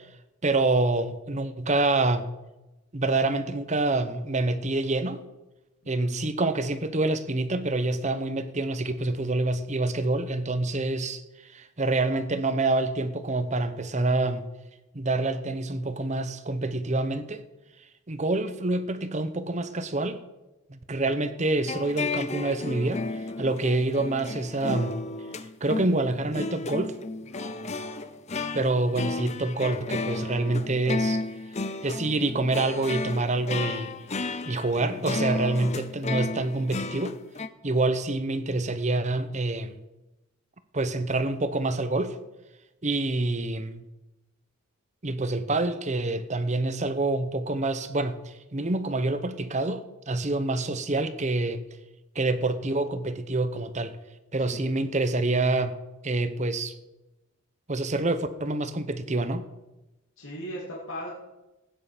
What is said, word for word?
pero nunca, verdaderamente nunca me metí de lleno. Em, sí, como que siempre tuve la espinita, pero ya estaba muy metido en los equipos de fútbol y, bas- y básquetbol, entonces realmente no me daba el tiempo como para empezar a darle al tenis un poco más competitivamente. Golf lo he practicado un poco más casual. Realmente solo he ido a un campo una vez en mi vida. A lo que he ido más es a... Creo que en Guadalajara no hay Top Golf, pero bueno, sí, Top Golf, que pues realmente es, es ir y comer algo y tomar algo y, y jugar. O sea, realmente t- no es tan competitivo. Igual sí me interesaría eh, pues entrarle un poco más al golf. Y y pues el pádel, que también es algo un poco más, bueno, mínimo como yo lo he practicado, ha sido más social que, que deportivo o competitivo como tal. Pero sí me interesaría, eh, pues, pues hacerlo de forma más competitiva, ¿no? Sí, está padre.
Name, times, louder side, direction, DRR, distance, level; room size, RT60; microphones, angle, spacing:
voice 1, 0.4-2.3 2.9-5.2 5.9-14.5 14.9-17.4 18.1-20.2 20.7-25.0 25.6-26.9 28.5-31.2 31.6-34.0 34.5-37.2 37.6-39.8 40.7-42.2 42.8-43.8 45.0-51.6 52.1-53.9 54.3-55.7 56.0-56.7 57.7-59.5, right 2 dB, 35° right, 11 dB, 0.9 m, -27 dB
voice 2, 5.8-6.2 27.2-28.1 54.4-54.7 60.2-61.1, equal, 70° left, -5 dB, 2.7 m, -39 dB
sound 1, 21.7-37.5, left 3 dB, 30° left, 0.6 m, -33 dB
16.0 x 9.7 x 5.1 m, 1.0 s
head